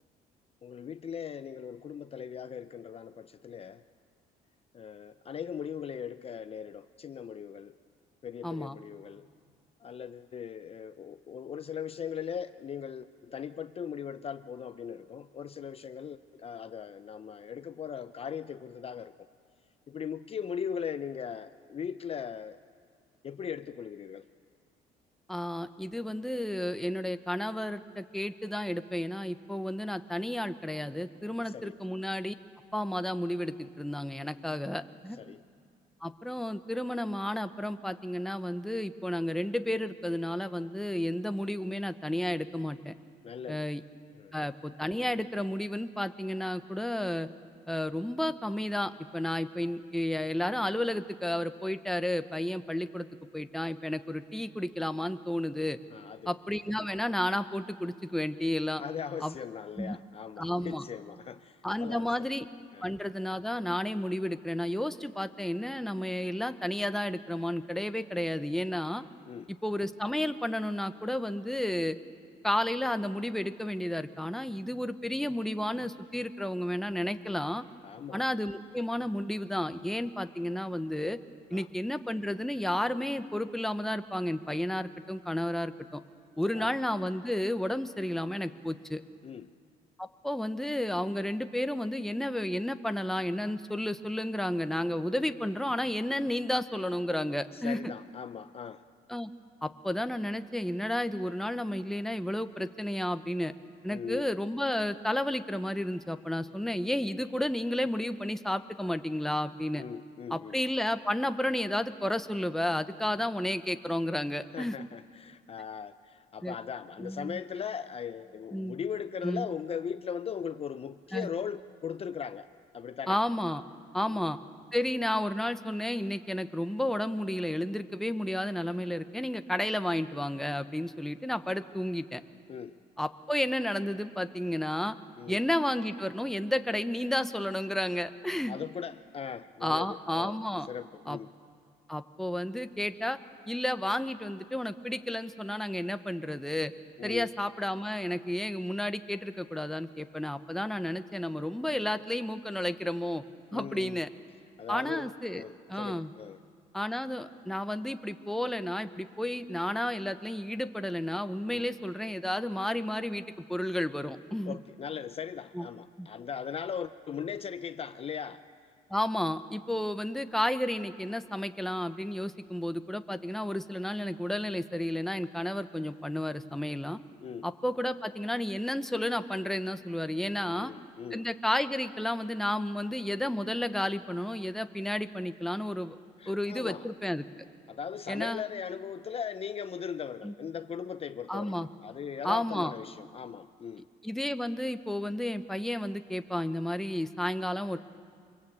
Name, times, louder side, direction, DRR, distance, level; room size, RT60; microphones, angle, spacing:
voice 1, 0.6-3.8 4.7-7.7 8.2-9.3 9.8-19.1 19.9-22.6 23.2-24.2 31.5-31.8 35.2-35.4 43.2-43.7 44.1-44.3 55.9-56.3 58.8-62.3 62.7-62.9 69.3-69.5 77.8-78.2 81.5-81.7 86.5-86.8 89.2-89.5 97.5-98.8 103.9-104.3 109.8-110.6 114.5-122.5 122.7-123.2 124.1-124.3 132.5-132.8 135.2-135.4 138.5-140.3 140.7-141.3 147.0-147.3 153.5-154.0 154.6-156.4 161.5-161.6 164.4-168.4 177.2-177.5 180.4-181.3 186.2-186.9 187.7-193.9, left 7 dB, 35° left, 12 dB, 0.6 m, -39 dB
voice 2, 8.4-8.8 25.3-32.3 32.7-35.2 36.0-42.9 43.5-43.8 44.3-47.3 47.7-53.1 53.3-55.8 56.3-58.8 59.2-59.3 59.8-60.0 60.4-60.8 61.6-62.5 62.8-69.0 69.6-72.0 72.4-77.6 78.1-81.2 81.5-86.0 86.4-89.0 90.0-97.8 99.1-99.3 99.6-103.5 103.8-109.8 110.3-114.8 116.4-116.6 117.0-117.4 118.5-118.7 119.2-119.5 121.1-121.3 123.1-123.6 123.9-124.4 124.7-132.2 133.0-135.0 135.3-138.6 139.6-140.7 141.1-141.2 141.9-143.2 143.5-146.7 147.0-153.2 153.5-154.1 154.7-155.4 155.7-156.1 156.7-163.2 163.5-164.6 165.5-165.7 166.0-166.1 168.9-177.0 177.4-180.7 181.1-186.0 186.3-187.2 188.1-188.4 190.2-190.3 191.3-191.7 192.2-192.7 194.0-197.8, left 1 dB, ahead, 9 dB, 0.9 m, -32 dB
25.0 x 22.5 x 8.6 m, 2.2 s
cardioid pair, 110°, 17 cm